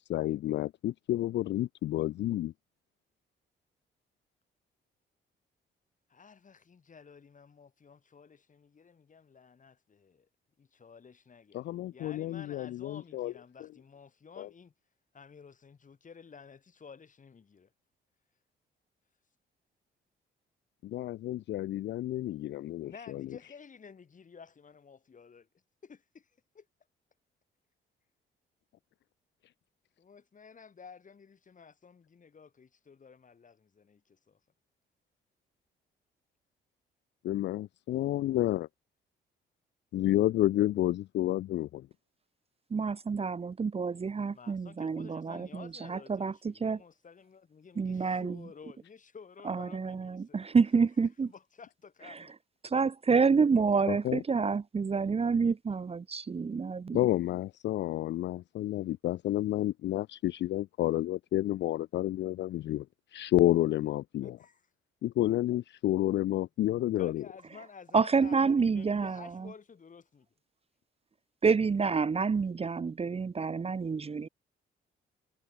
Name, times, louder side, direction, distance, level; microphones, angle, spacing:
voice 1, 0.1-2.5 11.5-13.3 14.4-14.5 20.8-23.3 37.2-38.7 39.9-41.9 53.9-54.2 56.9-62.9 63.1-64.3 65.0-67.2, left 14 dB, 65° left, 0.4 m, -30 dB
voice 2, 6.1-10.3 10.6-14.7 15.1-17.7 22.8-25.5 25.8-26.3 26.5-26.7 30.0-34.4 44.3-50.4 51.3-52.3 64.2-64.6 67.0-70.3, left 6 dB, 40° left, 7.6 m, -52 dB
voice 3, 42.7-46.8 47.8-48.4 49.5-51.3 52.6-57.0 67.9-69.2 71.4-74.3, right 5 dB, 30° right, 1.1 m, -28 dB
cardioid pair, 90°, 20 cm